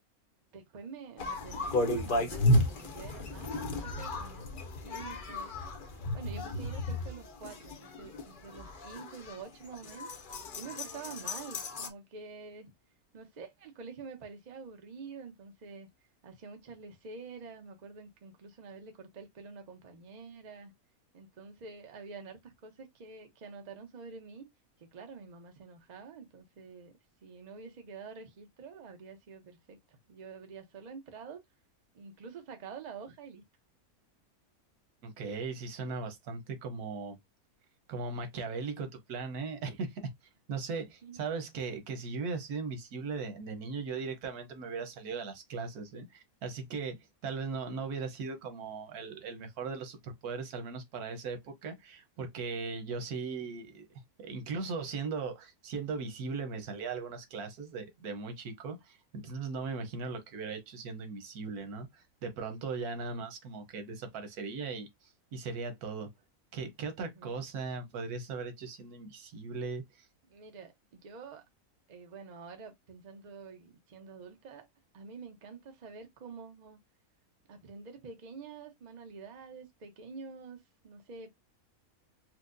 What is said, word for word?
Después me... Recording bike. Bueno, yo conseguí los sexos de los cuatro, de, de los cinco y los ocho más o menos. Yo me portaba mal, como que, no sé, el colegio me parecía aburrido, entonces hacía muchas leceras. Me acuerdo que incluso una vez le corté el pelo a una compañera. Entonces habían hartas cosas que, que anotaron sobre mí, que claro, mi mamá se enojaba, entonces si no hubiese quedado registro habría sido perfecto. Yo habría solo entrado, incluso sacado la hoja y listo. Ok, sí suena bastante como, como maquiavélico tu plan, ¿eh? No sé, Sí. sabes que, que si yo hubiera sido invisible de, de niño, yo directamente me hubiera salido de las clases, ¿eh? Así que tal vez no, no hubiera sido como el, el mejor de los superpoderes, al menos para esa época, porque yo sí, incluso siendo, siendo visible, me salía de algunas clases de, de muy chico, entonces no me imagino lo que hubiera hecho siendo invisible, ¿no? De pronto ya nada más como que desaparecería y, y sería todo. ¿Qué, qué otra Ujú. cosa podrías haber hecho siendo invisible? Mira, yo, eh, bueno, ahora pensando y siendo adulta, a mí me encanta saber cómo aprender pequeñas manualidades, pequeños, no sé,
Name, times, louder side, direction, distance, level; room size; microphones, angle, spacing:
voice 1, 0.5-4.5 4.8-5.5 6.1-10.1 10.6-12.7 13.1-15.9 16.2-20.7 21.1-24.5 24.8-31.4 31.9-33.4 41.0-41.2 67.1-67.4 70.2-71.4 71.9-74.7 74.9-76.8 77.5-81.3, right 5 dB, 40° right, 0.7 m, -47 dB
sound 1, 1.2-11.9, left 1 dB, 45° left, 0.7 m, -33 dB
voice 2, 35.0-37.2 37.9-40.0 40.5-47.0 47.2-53.9 54.2-66.1 66.5-70.1, right 4 dB, 90° right, 1.4 m, -38 dB
4.5 x 2.1 x 2.5 m
omnidirectional pair, 1.5 m